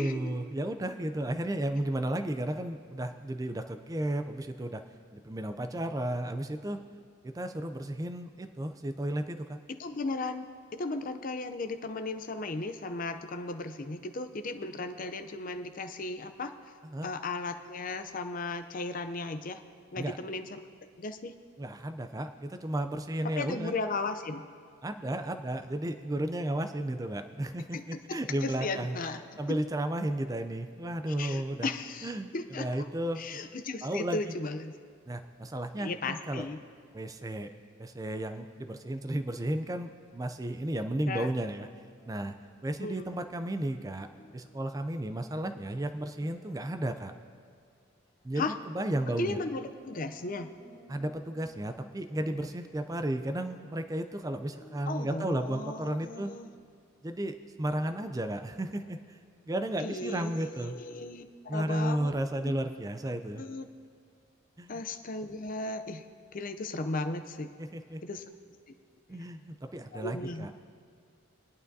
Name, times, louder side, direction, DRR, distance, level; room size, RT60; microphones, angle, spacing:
voice 1, 0.0-4.8 5.1-6.8 7.2-9.6 16.8-17.1 20.0-20.2 21.6-23.7 24.8-29.0 29.4-31.7 32.0-33.5 33.8-34.2 35.1-36.5 36.9-37.5 37.8-41.7 42.1-42.3 42.6-44.1 44.3-47.1 48.2-49.4 50.9-56.3 57.0-59.2 59.5-60.8 61.5-63.4 64.6-64.8 67.6-68.0 69.1-70.5, right 1 dB, 15° right, 8 dB, 0.4 m, -33 dB
voice 2, 9.7-16.7 17.0-19.6 19.9-20.6 20.9-21.3 23.4-24.5 27.7-29.2 29.5-29.6 31.1-32.8 33.2-34.7 35.8-36.6 41.1-41.3 42.8-43.1 48.4-48.5 49.1-50.5 54.9-56.5 59.8-62.1 62.4-62.6 63.4-63.7 64.7-66.0 66.3-67.5 68.0-68.2 69.9-70.5, left 3 dB, 40° left, 8 dB, 0.5 m, -36 dB
sound 1, 41.9-42.9 44.0-45.3 46.0-47.8 48.1-48.2 48.7-57.2 57.5-59.1 59.8-60.5, equal, 10° left, 3.5 m, -57 dB
23.5 x 8.9 x 2.7 m, 2.2 s
head